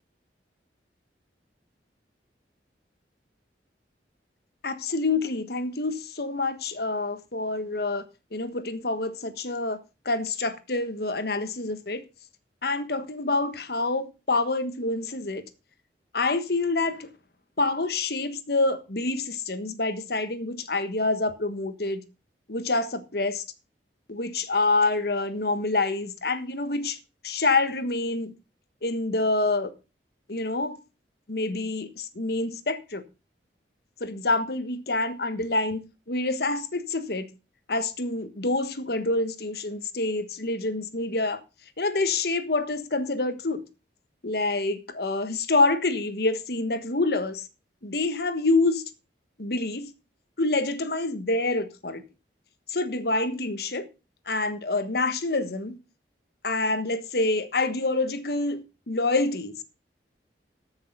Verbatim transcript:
Absolutely. Thank you so much uh, for uh, you know putting forward such a constructive uh, analysis of it and talking about how power influences it. I feel that power shapes the belief systems by deciding which ideas are promoted, which are suppressed, which are uh, normalized, and you know which shall remain in the you know maybe s- main spectrum. For example, we can underline various aspects of it as to those who control institutions, states, religions, media. You know, they shape what is considered truth. Like uh, historically, we have seen that rulers they have used belief to legitimize their authority. So, divine kingship and uh, nationalism, and let's say ideological loyalties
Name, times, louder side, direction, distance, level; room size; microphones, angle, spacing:
voice 1, 4.6-8.0 8.3-9.8 10.0-12.0 12.6-15.4 16.1-17.1 17.6-22.0 22.5-23.4 24.1-27.0 27.2-28.3 28.8-29.7 30.3-30.8 31.3-33.0 34.0-37.3 37.7-41.4 41.8-43.6 44.2-47.4 47.8-48.8 49.4-49.9 50.4-52.0 52.7-53.9 54.3-55.8 56.4-59.6, left 2 dB, 60° left, 1.4 m, -27 dB
14.0 x 6.6 x 5.4 m
head